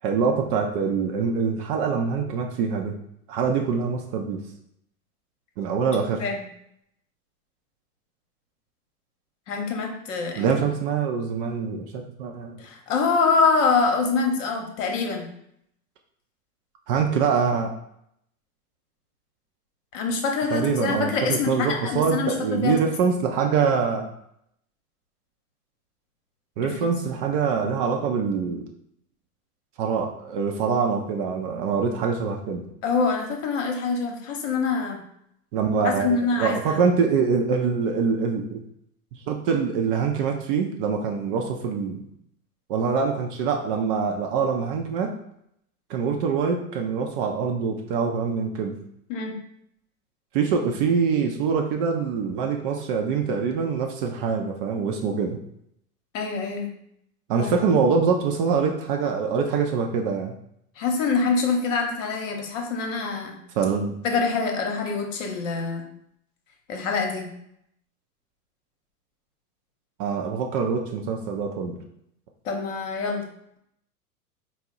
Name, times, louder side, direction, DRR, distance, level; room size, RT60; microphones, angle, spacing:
voice 1, 0.0-2.9 3.3-4.4 5.6-6.2 10.4-12.6 16.9-17.7 20.5-24.1 26.6-28.6 29.8-32.6 35.5-38.6 39.3-42.0 42.7-45.1 45.9-48.8 50.3-55.4 57.3-60.3 63.6-63.9 70.0-71.8, right 5 dB, 35° right, 2 dB, 0.5 m, -24 dB
voice 2, 9.5-10.5 12.6-15.3 19.9-22.8 23.0-23.1 26.6-26.9 32.8-35.0 35.8-36.9 49.1-49.4 56.1-56.7 57.4-57.5 60.8-63.4 64.0-65.8 66.7-67.3 72.4-73.2, left 4 dB, 55° left, 2 dB, 0.9 m, -25 dB
4.3 x 2.0 x 3.8 m, 0.74 s
figure-of-eight pair, 90°, 46 cm